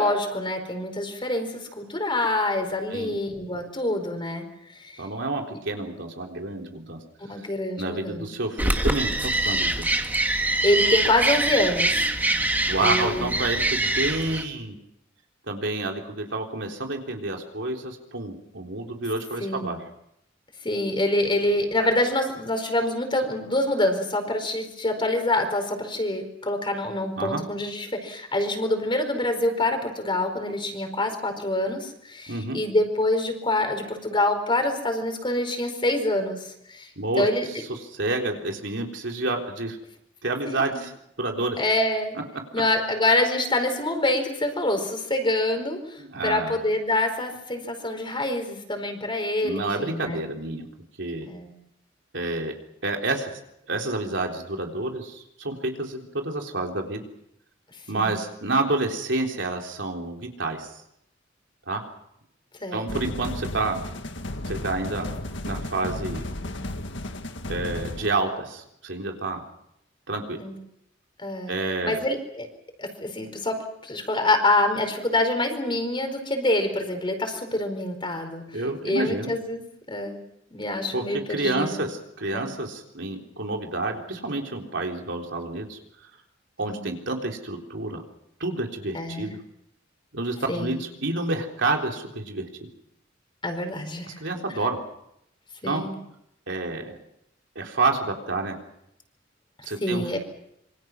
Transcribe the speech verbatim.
Lógico, né, tem muitas diferenças culturais, a Sim. língua, tudo, né. Então não é uma pequena mudança, é uma grande mudança, Uma grande na vida do mudança. seu filho também. Quantos anos ele tem? Ele tem quase onze anos. Uau, então E pra ele foi bem também ali quando ele estava começando a entender as coisas, pum, o mundo virou de cabeça pra Sim. baixo. Sim, ele ele na verdade nós nós tivemos muita duas mudanças, só pra te te atualizar, tá, só pra te colocar num num ponto Aham. onde a gente foi a gente mudou primeiro do Brasil para Portugal, quando ele tinha quase quatro anos, e Uhum. depois de qua de Portugal para os Estados Unidos quando ele tinha seis anos. Então Moça, ele e sossega, esse menino precisa de a de ter amizades duradouras. É, não, agora a gente tá nesse momento que você falou, sossegando, pra Ah. poder dar essa sensação de raízes também pra ele, Não, é enfim, né. brincadeira minha, porque, É. eh, e essas essas amizades duradouras são feitas em todas as fases da vida, Sim. mas na adolescência elas são vitais, tá. Então por Certo. enquanto você tá você tá ainda na fase eh, de altas, você ainda tá tranquilo. Hum. É, mas Eh ele e assim, só pra te falar, a a a dificuldade é mais minha do que dele, por exemplo, ele tá super ambientado. Eu Eu que imagino. às vezes é, me acho Porque meio perdida. crianças crianças em com novidade, principalmente num país igual os Estados Unidos, onde tem tanta estrutura, tudo é É. divertido. Nos Estados Sim. Unidos, ir no mercado é super divertido. É verdade. As crianças adoram. Então, Sim. é é fácil adaptar, né. Você tem um Sim, f é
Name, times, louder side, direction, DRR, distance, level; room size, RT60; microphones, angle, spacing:
voice 1, 0.0-4.4 4.8-5.0 7.3-8.3 10.6-12.1 12.8-13.3 19.4-19.7 20.6-36.9 37.2-37.5 40.4-40.8 41.6-42.2 42.5-50.2 51.3-51.5 57.9-58.2 62.6-62.8 70.4-70.5 71.2-71.5 71.8-72.5 72.8-80.2 80.5-81.8 82.3-82.5 86.7-86.8 88.9-89.3 90.5-90.8 93.4-94.2 95.6-95.9 99.8-100.2, left 1 dB, 25° left, 5 dB, 4.7 m, -26 dB
voice 2, 5.0-7.0 7.4-7.5 7.8-9.9 12.7-14.8 15.5-19.8 27.2-27.4 32.3-32.6 37.0-37.2 37.7-39.8 40.2-40.9 41.2-41.6 46.0-46.6 49.4-50.7 51.0-51.3 52.1-52.6 52.8-53.3 53.7-57.0 57.9-60.7 61.7-61.8 62.7-63.8 64.5-65.1 65.5-66.3 67.5-69.4 70.1-70.4 71.5-72.0 78.5-79.3 80.9-85.8 86.6-88.0 88.4-89.4 90.1-92.7 94.2-94.8 95.6-95.8 96.5-96.9 97.6-98.6 99.7-100.2, right 2 dB, 70° right, 2 dB, 3.8 m, -29 dB
sound 1, 8.6-14.4, right 1 dB, 10° right, 1.8 m, -24 dB
sound 2, 62.9-68.1, left 1 dB, 70° left, 1.9 m, -33 dB
26.5 x 25.0 x 6.2 m, 0.79 s
head